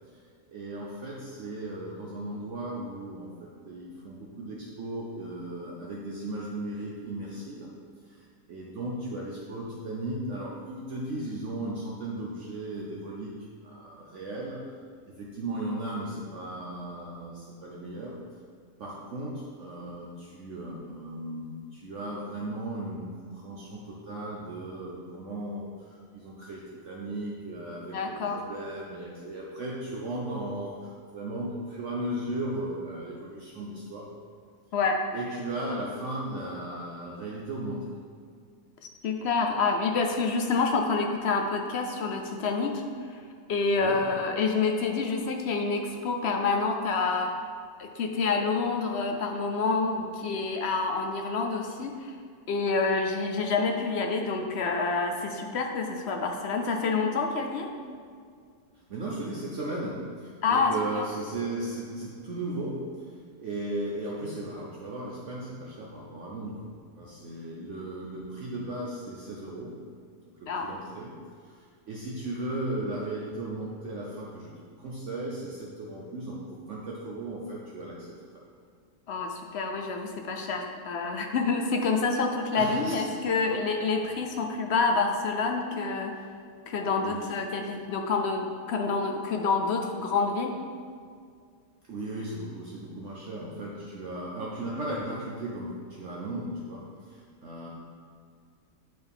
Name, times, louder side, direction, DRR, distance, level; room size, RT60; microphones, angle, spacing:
voice 1, 0.5-7.7 8.1-8.2 8.5-13.3 13.6-14.8 15.1-18.2 18.8-34.1 35.1-38.0 43.7-44.0 58.9-66.7 67.0-69.7 70.4-71.1 71.5-78.4 82.6-83.1 87.0-87.3 91.9-97.7, right 1 dB, 60° right, -3 dB, 1.0 m, -36 dB
voice 2, 27.9-28.4 34.7-35.0 39.0-42.8 43.5-47.3 47.8-52.1 52.5-57.7 60.4-61.0 70.5-70.7 79.1-86.1 86.7-90.6, left 4 dB, 60° left, 3 dB, 0.7 m, -27 dB
9.7 x 4.5 x 3.5 m, 2.2 s
omnidirectional pair, 1.6 m